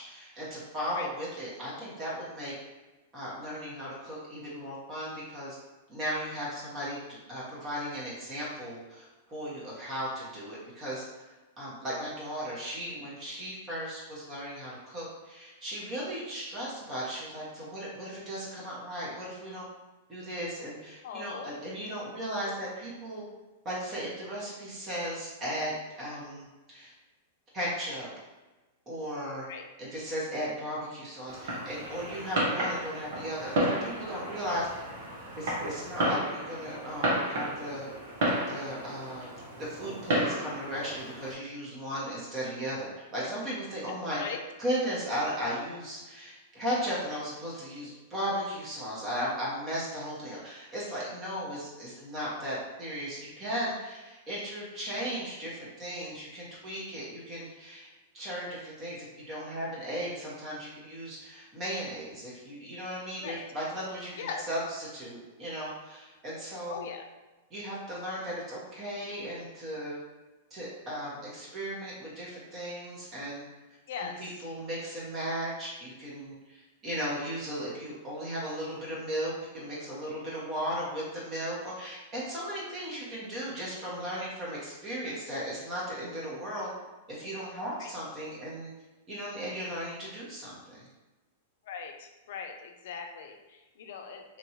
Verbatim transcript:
and to follow with it, I think that would make uh, learning how to cook even more fun because now you have somebody d- uh, providing an example for you of how to do it. Because, um, like my daughter, she when she first was learning how to cook, she really stressed about it. She was like, "So what? if- What if it doesn't come out right? What if we don't do this?" And you know, Oh, and, and you don't realize that people, like, say, if the recipe says add um, ketchup or right. if it says add barbecue sauce and or you have one and don't have the other. Some people don't realize it's it's not like you're gonna um have the the uh the food police come and arrest you because you used one instead of the other. Like some people say, "Oh my Right. goodness, I I used ketchup and I was supposed to use barbecue sauce. I I messed the whole thing up." It's like, no, it's it's not that serious. You can interchange different things. You can tweak it. You can turn different things. If you don't have an egg, sometimes you can use mayonnaise. If you you know what I mean? There's Right. like in other words, you can Yes. substitute, you know? And Oh, so yeah. you have to learn that it's okay and to to um, experiment with different things and see Yes. people mix and match. You can, you know, use a if you only have a little bit of milk, you can mix a little bit of water with the milk or and so many things you can do just from learning from experience that it's not the end of the world if you don't have Right. something and you know and you're learning to do something. Right. Right. Exactly. You know, and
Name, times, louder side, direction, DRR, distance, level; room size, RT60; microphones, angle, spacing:
voice 1, 0.0-2.5 3.1-5.6 5.9-11.0 11.6-19.7 20.1-23.2 23.6-26.9 27.5-28.1 28.9-29.5 29.8-34.8 35.4-37.9 38.5-39.3 39.6-44.2 44.6-57.9 58.1-66.9 67.5-70.0 70.5-73.4 74.2-86.7 87.1-88.7 89.1-90.9, equal, 30° right, -6 dB, 1.1 m, -36 dB
voice 2, 21.0-21.5 29.5-29.6 44.2-44.4 55.0-55.1 63.2-63.4 64.2-64.4 66.7-67.0 73.9-74.2 87.8-87.9 91.6-94.2, left 6 dB, 70° left, 4 dB, 0.5 m, -40 dB
Fireworks, 31.3-41.3, right 1 dB, 65° right, 1.0 m, -32 dB
3.0 x 2.5 x 2.9 m, 1.1 s
hypercardioid pair, 125°, 0 cm